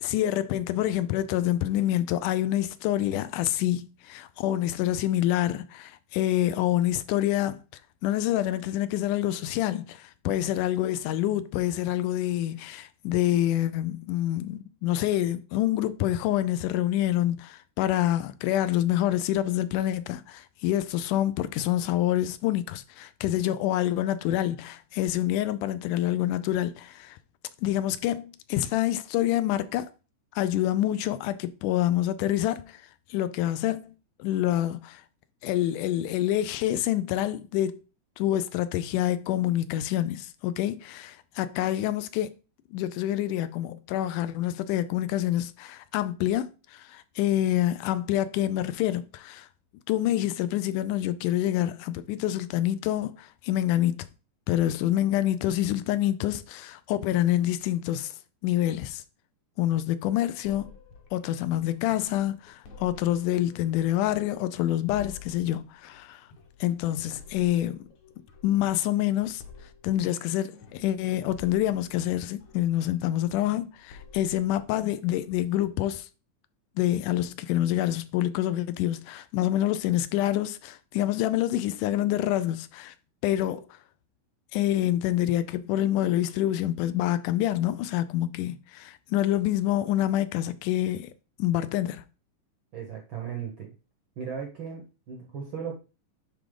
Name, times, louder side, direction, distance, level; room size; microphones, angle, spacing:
voice 1, 0.0-7.6 8.0-27.2 27.6-29.9 30.4-32.8 33.1-33.9 34.2-35.0 35.4-37.8 38.2-42.3 42.7-49.5 49.9-54.1 54.5-58.1 58.4-59.0 59.6-60.7 61.1-66.2 66.6-67.8 68.4-69.4 69.8-76.1 76.8-82.9 83.2-83.7 84.5-91.1 91.4-92.0, left 13 dB, 85° left, 2.1 m, -27 dB
sound 1, 60.4-75.8, left 6 dB, 65° left, 2.4 m, -51 dB
voice 2, 92.7-93.7 94.2-95.7, right 7 dB, 65° right, 1.2 m, -36 dB
10.0 x 3.7 x 3.7 m
omnidirectional pair, 3.6 m